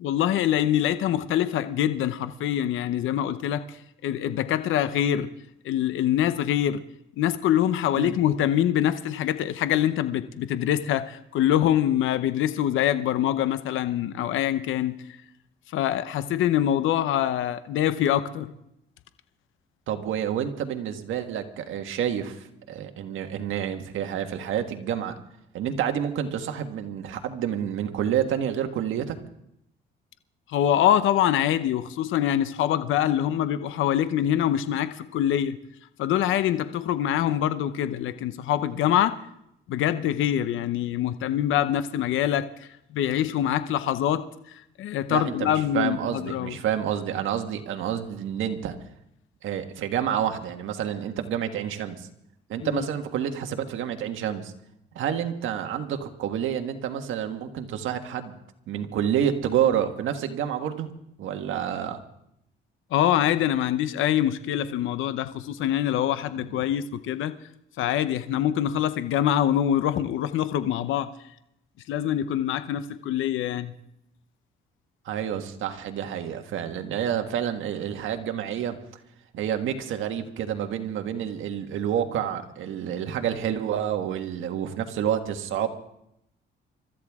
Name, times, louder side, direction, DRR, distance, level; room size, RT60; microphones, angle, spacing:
voice 1, 0.0-3.8 4.0-5.3 5.6-6.8 7.2-14.9 15.7-18.5 30.5-35.6 36.0-39.2 39.7-42.5 42.9-46.6 52.6-52.8 62.9-67.4 67.8-71.1 71.9-73.7, left 11 dB, 85° left, 12 dB, 0.8 m, -24 dB
voice 2, 19.9-25.1 25.5-29.1 45.1-48.8 49.4-52.1 52.5-54.5 54.9-58.4 58.7-60.9 61.2-62.0 66.5-66.6 75.0-78.8 79.3-85.7, right 9 dB, 80° right, 6 dB, 1.6 m, -29 dB
24.5 x 13.5 x 3.6 m, 0.77 s
cardioid pair, 90°, 20 cm